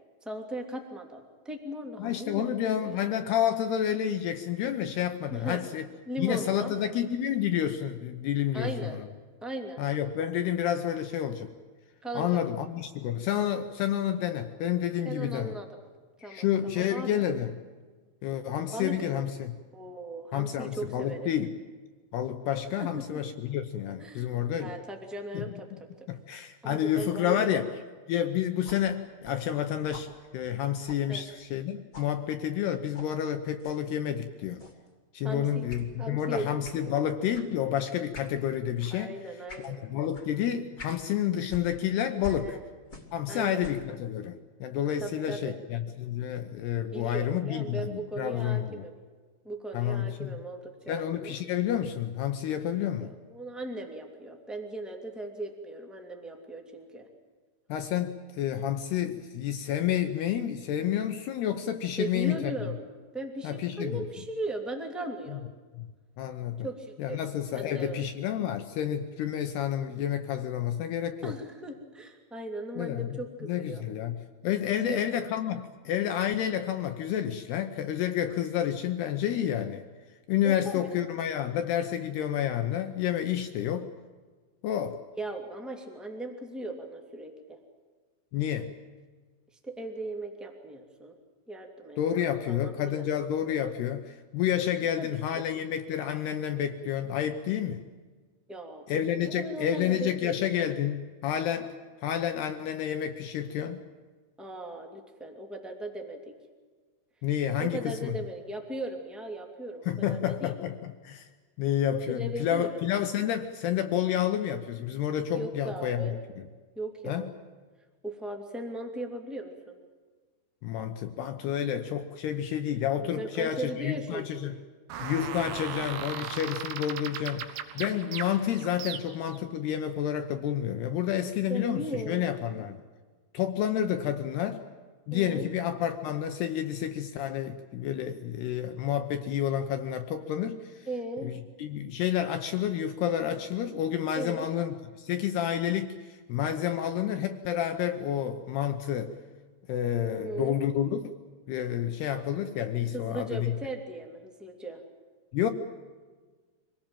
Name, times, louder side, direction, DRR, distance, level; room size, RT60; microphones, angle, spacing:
voice 1, 0.2-3.0 5.3-5.6 6.1-6.7 8.5-9.0 9.4-9.9 12.0-12.5 15.0-15.7 16.2-17.2 18.7-19.2 19.7-21.3 22.8-23.0 24.0-26.1 26.6-27.7 31.1-31.2 35.2-35.7 36.0-36.4 36.7-36.9 38.9-39.8 42.2-42.6 43.3-43.6 45.0-45.6 46.9-49.0 49.4-51.4 53.0-57.1 62.0-62.8 63.1-65.4 66.6-67.2 67.5-68.0 71.2-73.8 74.8-75.0 80.4-80.9 85.2-87.6 89.6-91.2 91.5-92.0 92.5-93.1 95.0-95.4 98.5-98.8 99.2-100.5 104.4-106.3 107.6-110.5 112.1-112.8 115.3-116.2 116.7-117.3 118.0-119.8 123.0-124.6 131.5-132.2 135.1-135.5 140.8-141.3 144.1-144.5 150.1-150.7 152.9-154.8, right 1 dB, ahead, 2 dB, 0.9 m, -38 dB
voice 2, 2.0-5.9 6.2-9.1 9.8-11.5 12.2-15.6 16.2-17.6 18.2-19.5 20.3-21.5 22.1-24.7 25.3-25.5 26.1-27.7 28.1-34.6 35.1-39.2 39.6-42.6 43.1-48.8 49.7-50.4 50.9-53.2 57.7-62.5 63.4-64.1 65.3-65.4 65.7-65.9 66.2-66.7 67.0-71.4 72.8-79.8 80.3-83.9 84.6-85.0 88.3-88.7 92.0-97.9 98.9-101.7 102.0-103.8 107.2-108.2 109.9-111.3 111.6-116.2 117.1-117.3 120.6-124.5 125.0-132.8 133.3-134.6 135.1-140.9 141.2-141.3 141.6-149.2 149.7-151.0 151.5-153.6 155.3-155.5, left 10 dB, 75° left, 8 dB, 2.6 m, -30 dB
sound 1, 28.6-31.7 31.9-32.2 32.9-33.1 33.6-33.8 34.6-34.9 35.7-35.9 36.6-36.9 37.3-37.5 38.1-38.4 38.8-39.0 39.5-39.7 40.1-40.3 40.8-41.0 41.5-43.2 43.5-43.9, left 3 dB, 25° left, 2.0 m, -46 dB
sound 2, 124.9-129.4, right 9 dB, 80° right, 3.9 m, -37 dB
25.5 x 19.0 x 9.0 m, 1.4 s
omnidirectional pair, 5.6 m